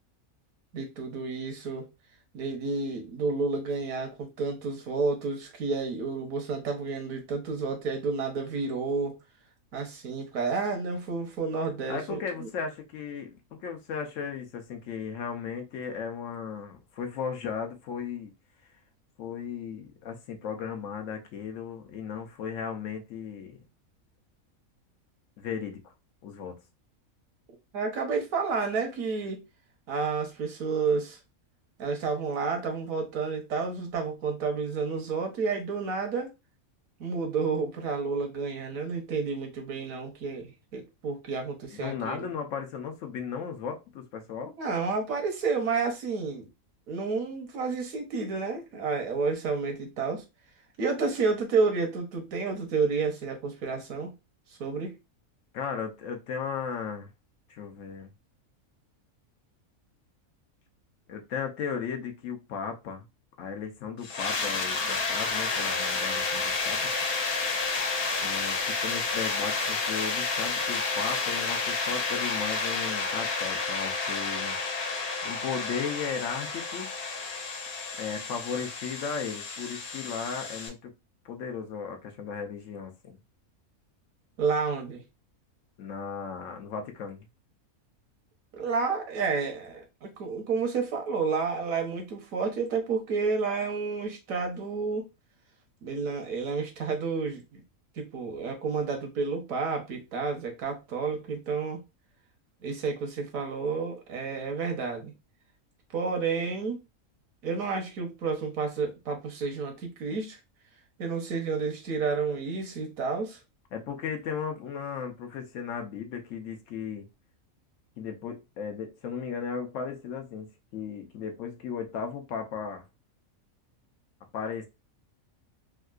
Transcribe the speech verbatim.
de tudo isso, de, de- do Lula ganhar com tantos votos, que aí o Bolsonaro tava ganhando de tantos votos e aí do nada virou assim, fica, ah, não, foi, foi o Aí Nordeste. por que você acha que, por que você acha isso, assim, que realmente é uma, foi forjado, foi, foi, assim, programado aquilo e não foi realmente verídico, os votos? Eu acabei de falar, né, que as pessoas, elas estavam lá, estavam votando e tal, estavam contabilizando os votos e aí do nada mudou pra Lula ganhando. Eu não entendi muito bem não que, que- por que aconteceu Do nada aquilo. não apareceu, não subindo não os votos dos pessoal? Não, apareceu, mas assim, não fazia sentido, né? Ah, o orçamento e tal. E outra, assim, outra teoria, tu, tu tem outra teoria, assim, da conspiração sobre? Cara, eu eu tenho uma, deixa eu ver, eu tenho a teoria de que o Papa, a eleição do Papa, o Conclave, né, que é a eleição do Papa, é, fica nesse debate porque ele sabe que o Papa é uma pessoa por imagem católica, vai ser um poder hierárquico é, favorecido a ele. Por isso que lá é muito poderoso a questão da religião, assim, Lá onde? na, no Vaticano. Lá, é, é co- como você falou, lá, lá é muito forte, até porque lá é um estado, ele, é ele é um estado, tipo, é comandado pelo Papa e tal, é católico, então, isso aí que você falou é, é verdade. Porém, eu não acho que o próximo passa- Papa seja o anticristo. Eu não sei de onde eles tiraram isso e tal. É porque tem uma, uma profecia na Bíblia que diz que, que depois, é, de- se eu não me engano, é algo parecido assim, que, que depois que o oitavo Papa aparecer,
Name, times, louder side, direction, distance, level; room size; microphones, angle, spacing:
voice 1, 0.7-1.9 2.3-9.2 9.7-12.5 27.7-29.4 29.9-31.2 31.8-36.3 37.0-42.2 44.6-46.5 46.9-50.2 50.8-54.1 54.6-55.0 84.4-85.0 88.5-95.1 95.8-97.6 98.0-101.8 102.6-105.1 105.9-106.8 107.4-110.4 111.0-113.4, right 4 dB, 75° right, 1.3 m, -30 dB
voice 2, 11.9-18.3 19.2-23.6 25.4-25.9 26.2-26.6 41.7-44.5 55.5-57.1 57.5-58.1 61.1-63.1 63.4-66.9 68.2-74.6 75.2-76.9 78.0-80.9 81.2-83.2 85.8-87.3 113.7-117.1 118.0-122.8 124.3-124.7, left 6 dB, 70° left, 0.9 m, -36 dB
sound 1, 64.0-80.7, left 4 dB, 90° left, 1.3 m, -30 dB
3.6 x 2.3 x 2.3 m
omnidirectional pair, 1.5 m